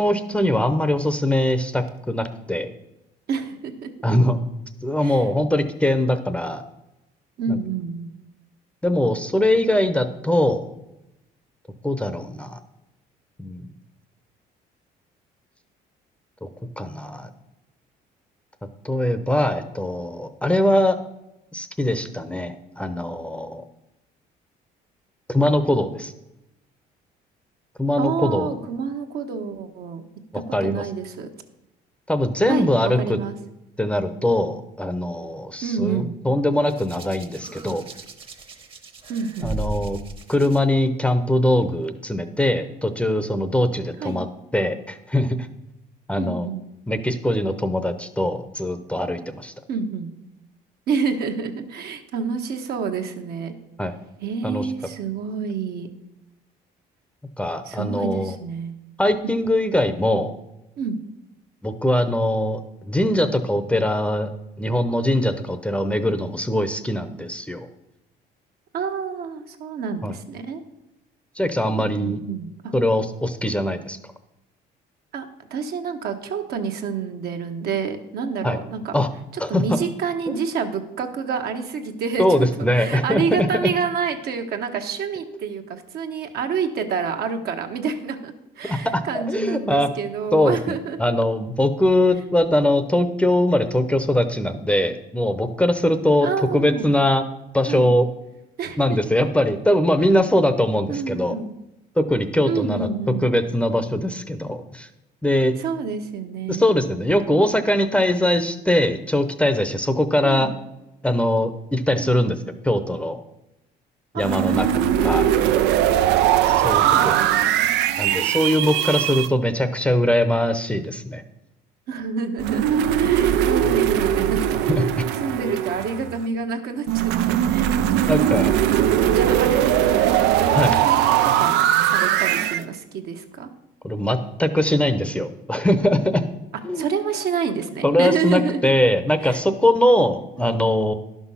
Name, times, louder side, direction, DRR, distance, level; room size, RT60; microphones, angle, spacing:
voice 1, 0.0-2.7 4.0-4.4 4.8-6.6 7.5-7.6 8.8-10.7 11.8-12.6 13.4-13.7 16.4-16.5 16.8-17.3 18.8-21.0 21.5-23.6 25.3-26.1 27.8-28.5 30.5-30.8 32.1-33.2 33.8-37.8 39.4-40.0 40.3-44.3 44.5-45.4 46.1-46.5 46.9-49.5 53.8-53.9 54.4-54.7 57.4-58.4 59.0-60.3 61.6-64.3 64.6-67.7 70.0-70.1 71.4-72.2 72.7-74.0 78.4-78.6 78.9-79.1 79.4-79.6 80.3-80.4 82.2-83.5 88.7-89.9 90.3-90.6 91.0-96.3 96.5-97.2 97.5-98.1 98.8-101.4 102.0-102.9 103.2-104.9 105.2-105.5 106.5-110.5 111.0-112.4 112.6-113.2 114.2-114.7 115.0-115.3 116.4-117.1 118.0-121.2 124.7-124.8 128.1-128.5 130.6-130.7 133.8-136.2 136.6-136.9 137.8-140.9, left 1 dB, 5° left, 10 dB, 0.7 m, -21 dB
voice 2, 3.3-3.9 5.0-5.2 7.4-8.1 28.0-30.0 30.3-31.3 32.5-33.4 35.6-36.1 39.1-39.6 44.0-44.2 46.2-46.6 49.7-50.1 50.9-53.5 54.2-55.9 57.6-58.8 60.8-61.0 68.7-70.6 71.7-72.7 75.1-78.9 79.5-82.5 82.7-91.2 96.2-96.9 97.7-97.9 98.6-99.0 100.9-101.5 102.4-103.3 105.6-106.7 110.2-110.5 112.0-112.2 114.1-114.2 116.5-117.4 121.9-133.5 136.7-138.7 139.2-139.4 140.4-140.6, right 5 dB, 65° right, 4 dB, 1.2 m, -28 dB
Hands, 36.7-40.6 41.6-41.9, right 2 dB, 30° right, 1.0 m, -36 dB
sound 1, 114.2-119.3 122.4-126.2 126.9-132.6, right 11 dB, 90° right, 0.5 m, -20 dB
11.0 x 6.2 x 5.6 m, 0.90 s
cardioid pair, 110°, 17 cm